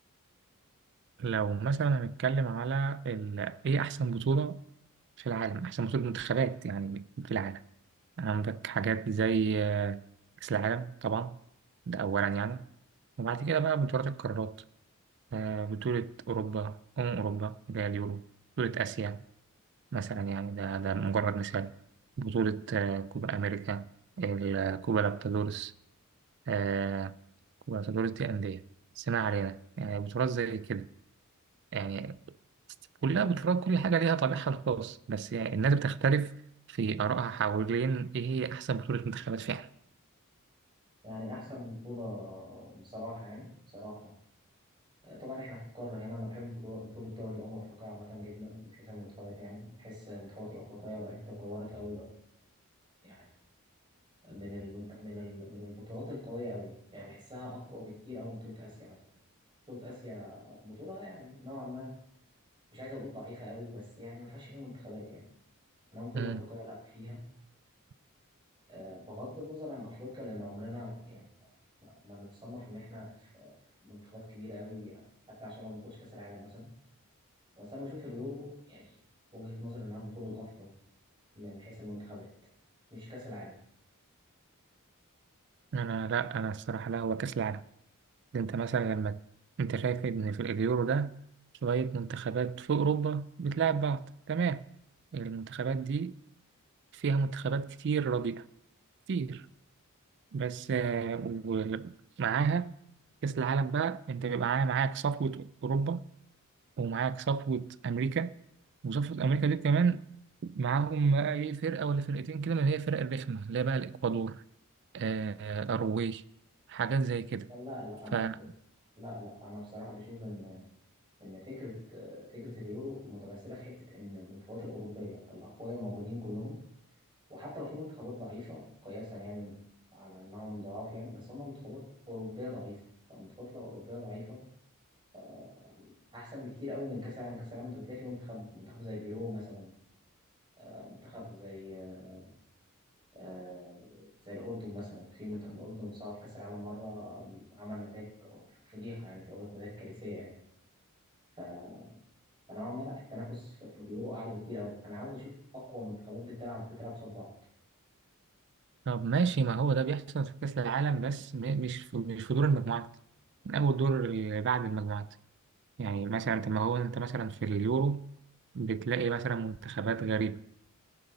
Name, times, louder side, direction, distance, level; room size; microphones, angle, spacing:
voice 1, 1.2-4.6 5.2-7.6 8.2-10.0 10.4-11.4 11.9-12.7 13.2-14.6 15.3-18.2 18.6-19.2 19.9-21.7 22.2-23.9 24.2-25.7 26.5-27.2 27.7-28.6 29.0-30.9 31.7-32.2 33.0-36.4 36.7-39.7 66.1-66.4 85.7-87.6 88.3-89.2 89.6-91.1 91.6-94.6 95.1-96.1 96.9-98.5 99.1-99.5 100.3-101.9 102.2-102.7 103.2-106.0 106.8-108.3 108.8-110.0 110.4-114.4 114.9-116.2 116.7-117.5 118.1-118.4 158.9-162.9 163.4-165.1 165.8-168.0 168.5-170.5, right 6 dB, 55° right, 0.4 m, -30 dB
voice 2, 41.0-44.1 45.0-52.1 53.0-53.3 54.2-59.0 59.7-61.9 62.7-65.3 65.9-67.2 68.7-71.3 71.8-73.5 73.8-75.0 75.3-76.7 77.6-78.9 79.3-80.7 81.3-82.3 82.9-83.6 117.5-118.5 119.0-120.6 121.2-126.6 127.3-129.6 129.9-132.8 133.1-134.4 135.1-135.9 136.1-139.7 140.6-142.3 143.1-150.3 151.4-152.0 152.5-157.3, left 1 dB, 20° right, 5.5 m, -43 dB
14.5 x 10.5 x 4.0 m
head